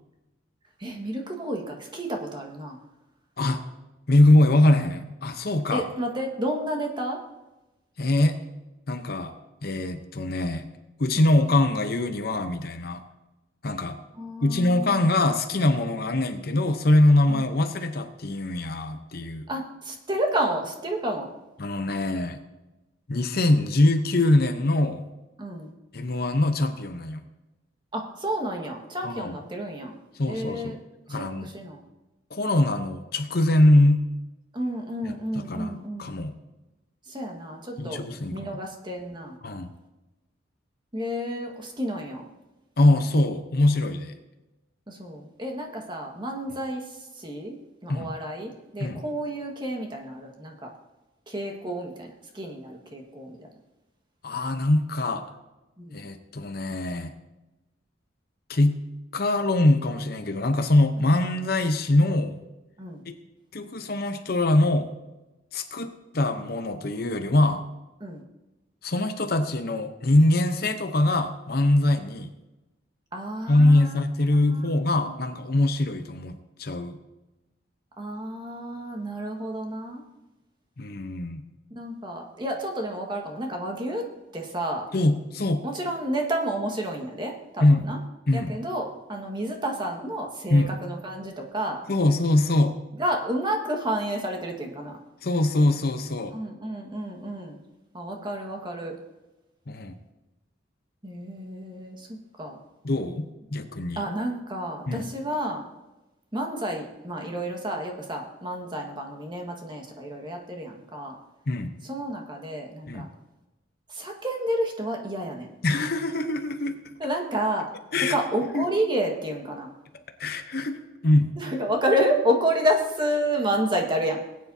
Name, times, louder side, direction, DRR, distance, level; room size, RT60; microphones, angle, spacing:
voice 1, 0.8-2.8 5.7-7.2 11.1-11.3 14.2-15.1 17.3-17.5 19.5-21.3 25.4-25.7 27.9-29.9 30.3-30.8 31.1-31.9 34.5-36.1 37.1-38.0 38.3-39.4 40.9-42.3 44.9-46.8 47.2-47.5 47.8-50.7 51.3-53.5 55.8-56.1 61.0-61.1 62.8-63.0 68.0-68.2 73.1-74.0 74.3-75.1 78.0-80.0 81.7-84.0 84.3-84.9 85.6-88.0 88.3-91.8 93.0-95.0 96.3-97.6 97.9-99.0 101.0-102.1 102.4-102.6 103.9-105.6 106.3-111.1 111.8-113.1 113.9-115.5 117.0-117.7 118.1-119.7 121.4-124.2, equal, 25° right, 2 dB, 1.6 m, -30 dB
voice 2, 4.1-5.8 8.0-8.4 8.9-9.3 9.6-10.6 11.0-13.0 13.6-14.0 14.4-19.4 21.6-22.4 23.1-25.1 25.9-27.2 29.0-29.4 30.2-30.8 31.1-31.5 32.3-34.0 35.0-36.3 37.8-38.6 39.4-39.7 42.8-44.2 47.9-48.1 48.8-49.0 54.2-55.2 55.9-57.1 58.5-58.8 59.1-62.4 63.1-63.2 63.5-64.9 65.5-67.6 68.8-72.3 73.5-77.0 80.8-81.4 84.9-85.6 87.6-87.8 88.3-88.5 90.5-90.7 91.9-92.7 95.2-96.4 99.7-99.9 102.8-103.2 103.5-104.0 104.9-105.0 111.5-111.7 112.9-113.1 115.6-116.8 117.9-118.2 118.5-118.6 120.2-120.8 121.0-121.3, left 1 dB, 50° left, 7 dB, 0.8 m, -23 dB
19.0 x 9.6 x 2.8 m, 1.0 s
head